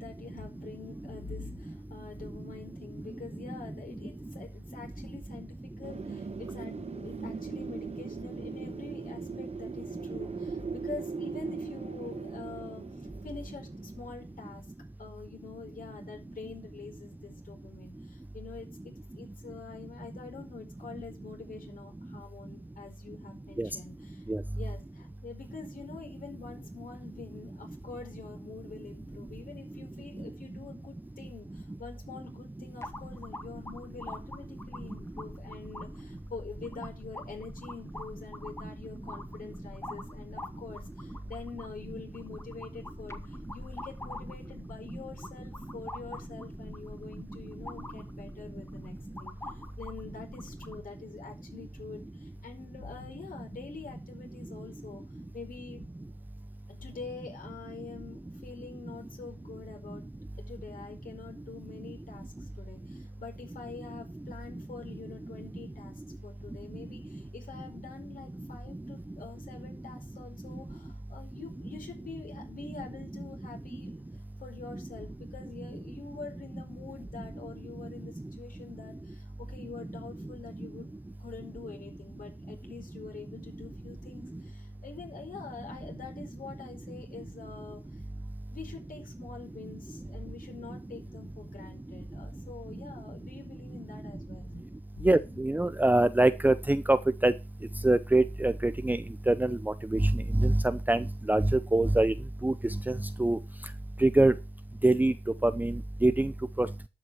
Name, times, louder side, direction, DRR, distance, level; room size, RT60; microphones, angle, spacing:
voice 1, 0.0-14.7 15.0-55.8 56.8-60.1 60.5-80.9 81.2-88.0 88.5-94.5, left 4 dB, 55° left, 3 dB, 5.0 m, -46 dB
Wind, 5.8-14.5, right 5 dB, 40° right, 2.0 m, -39 dB
sound 1, 32.8-50.8, left 1 dB, 15° left, 2.0 m, -45 dB
voice 2, 95.0-97.0 97.2-97.3 97.8-102.1 102.4-102.5 102.9-103.4 104.0-104.3 104.8-105.1 105.4-106.3 106.6-106.7, right 2 dB, 10° right, 13 dB, 0.7 m, -24 dB
12.0 x 5.9 x 6.6 m, 0.29 s
cardioid pair, 70°, 18 cm